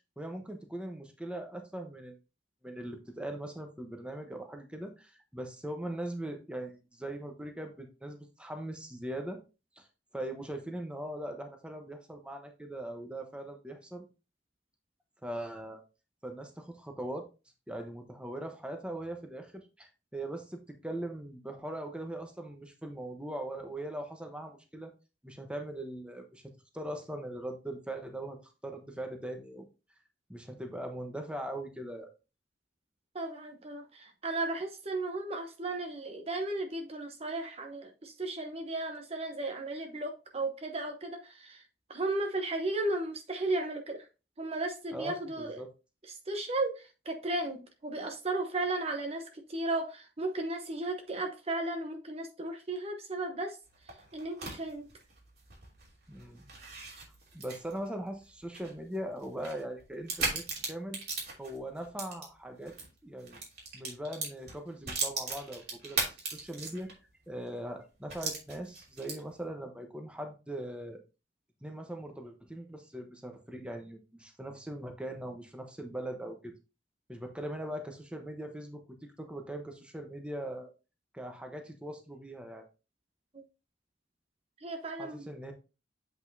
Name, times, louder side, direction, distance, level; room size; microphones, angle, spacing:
voice 1, 0.2-2.2 2.6-9.4 9.8-9.9 10.1-14.1 15.2-15.8 16.2-17.3 17.7-24.9 25.2-26.4 26.7-29.6 30.3-32.1 44.9-45.7 56.1-56.5 57.3-61.0 61.4-62.7 63.0-63.4 63.7-66.9 67.3-71.0 71.6-76.5 77.1-80.7 81.1-82.6 85.0-85.5, right 1 dB, 5° right, 1.1 m, -40 dB
voice 2, 33.1-41.6 41.9-44.1 44.4-45.6 46.1-53.6 54.1-54.9 83.3-83.4 84.6-85.3, right 2 dB, 35° right, 0.9 m, -35 dB
sound 1, 53.7-62.9 63.2-67.1 67.5-67.6 68.1-69.4, right 4 dB, 60° right, 3.0 m, -38 dB
8.0 x 5.3 x 2.7 m
head